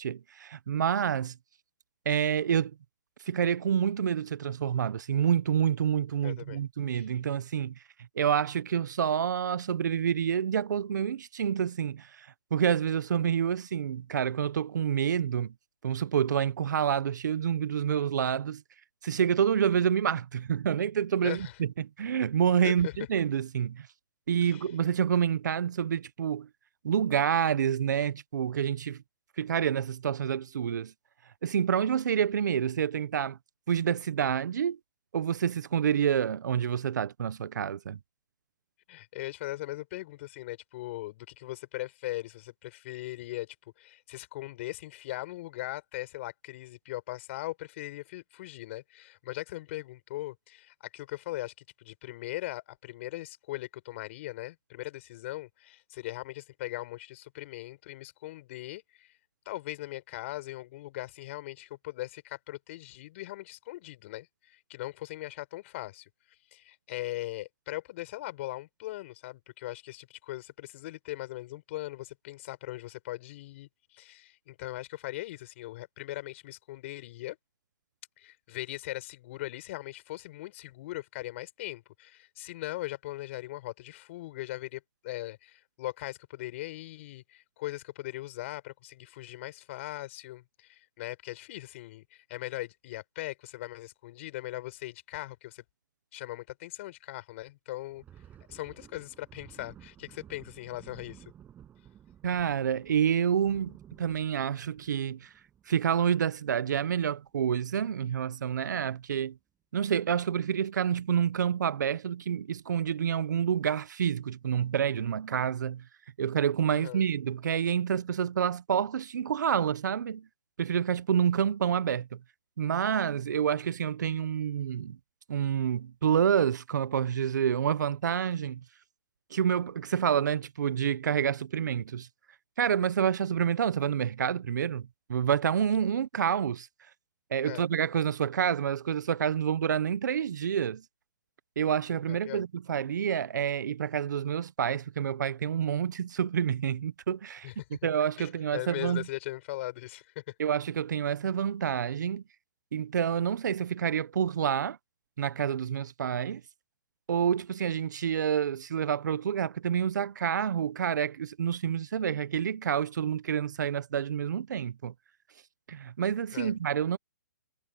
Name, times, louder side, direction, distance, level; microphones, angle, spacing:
voice 1, 0.0-1.3 2.0-2.7 3.3-7.7 8.2-15.5 15.8-18.6 19.0-23.9 24.3-26.5 26.8-29.0 29.4-30.9 31.4-33.4 33.7-34.8 35.1-38.0 102.2-105.3 105.7-109.3 109.7-115.8 116.2-120.3 120.6-122.2 122.6-125.0 125.3-128.6 129.3-132.1 132.6-136.7 137.3-140.8 141.6-147.5 147.8-149.0 150.4-152.2 152.7-154.8 155.2-156.4 157.1-164.9 165.7-167.0, right 8 dB, 65° right, 1.1 m, -28 dB
voice 2, 6.2-6.6 7.0-7.1 21.2-21.6 22.6-22.9 24.4-24.6 38.9-59.1 59.5-66.1 66.5-77.4 78.2-95.6 96.1-98.0 98.5-101.2 116.7-117.0 137.4-137.6 142.1-142.4 147.4-147.5 148.2-150.3 166.3-166.6, left 17 dB, 40° left, 6.2 m, -39 dB
Thunder, 97.8-106.9 107.2-107.4 107.8-108.1 108.7-109.2, right 10 dB, 15° right, 7.4 m, -54 dB
hypercardioid pair, 150°, 10 cm